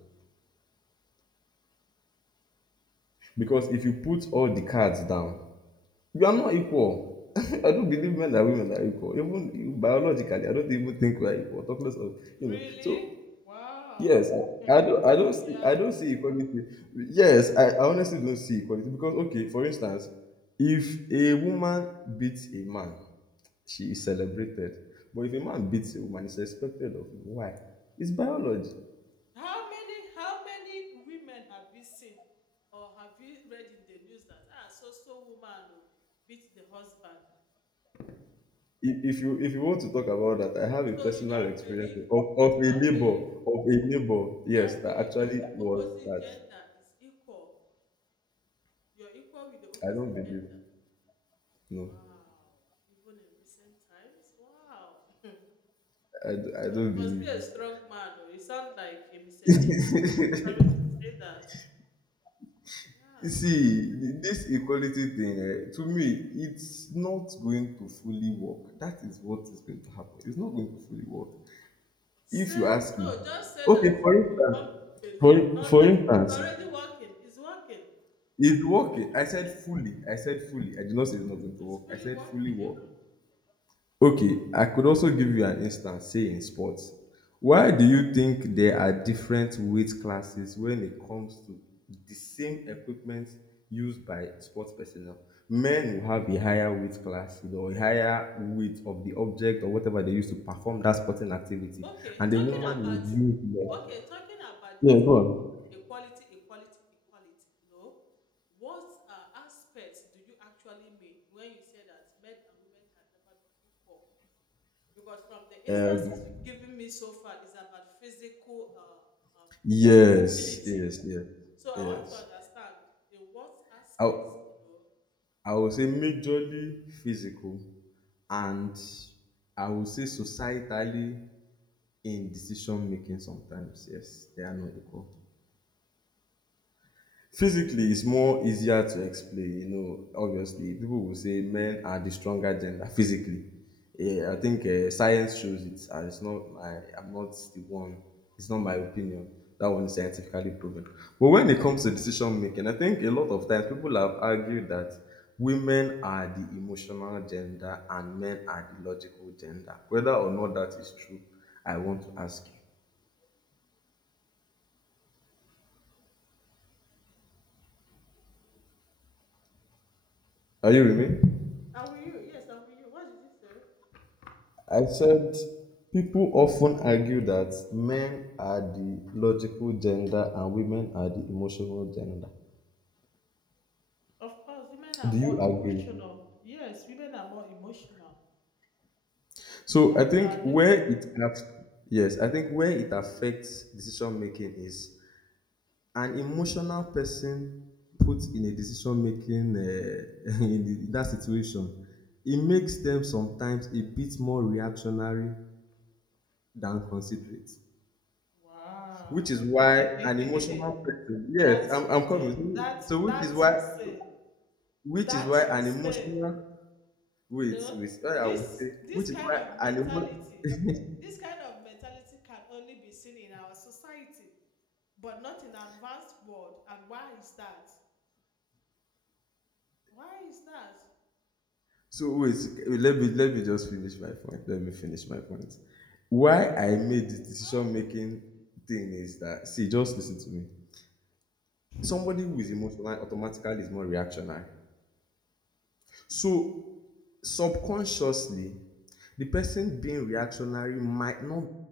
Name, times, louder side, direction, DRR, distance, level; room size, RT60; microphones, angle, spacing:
voice 1, 3.4-5.4 6.1-7.0 7.3-12.1 12.4-13.0 14.0-20.1 20.6-23.0 23.7-24.7 25.1-27.5 28.0-28.7 38.8-43.2 43.5-46.2 49.8-50.4 51.7-51.9 56.2-57.2 59.5-60.8 61.5-61.6 62.7-62.9 63.2-68.6 68.8-69.4 69.7-71.6 72.3-73.1 73.7-74.5 75.2-75.4 75.7-76.3 78.4-82.7 84.0-86.9 87.4-91.6 92.1-93.3 93.7-94.3 94.6-95.1 95.5-101.7 102.0-103.7 104.8-105.4 115.7-116.1 119.6-121.2 121.8-121.9 124.0-124.2 125.4-126.8 127.0-127.6 128.3-129.1 129.6-131.2 132.0-135.0 137.3-143.4 144.0-148.0 148.4-149.2 149.6-154.9 155.4-161.2 161.6-162.4 170.6-171.4 174.7-175.4 175.9-182.3 185.0-185.8 189.4-191.4 191.9-194.9 195.9-197.5 198.0-201.7 202.2-205.4 206.6-207.4 209.1-212.6 212.9-213.6 214.8-216.3 217.3-218.7 218.9-220.1 220.4-220.8 231.9-235.5 236.1-238.2 238.7-240.4 241.8-244.4 245.9-246.5 247.2-248.5 249.2-251.5, left 3 dB, 20° left, 8 dB, 0.9 m, -27 dB
voice 2, 12.4-13.0 13.4-14.2 14.6-14.7 15.4-15.8 29.3-32.2 32.7-35.8 36.3-37.2 41.0-42.0 42.6-43.2 44.5-46.7 47.0-47.5 49.0-50.6 51.8-52.5 52.9-53.3 53.6-55.4 56.6-59.5 60.4-60.6 61.0-61.4 62.9-63.4 72.3-73.9 74.5-74.7 75.0-75.9 76.3-77.8 81.6-82.9 101.8-103.2 103.7-104.8 105.7-106.7 107.1-107.3 107.6-107.9 108.5-112.8 113.3-113.4 113.9-114.0 115.0-119.1 119.3-119.5 120.4-120.8 121.6-122.8 123.1-124.2 124.6-124.8 150.8-150.9 171.7-173.6 173.9-174.3 184.2-188.1 189.9-190.8 208.4-210.7 211.4-214.0 215.0-216.2 217.4-217.8 218.2-220.4 221.0-224.3 225.0-227.6 229.9-230.7 236.4-236.9 237.4-237.6 241.7-242.2, left 6 dB, 85° left, 5 dB, 1.3 m, -43 dB
18.0 x 7.6 x 3.1 m, 1.1 s
cardioid pair, 90°, 20 cm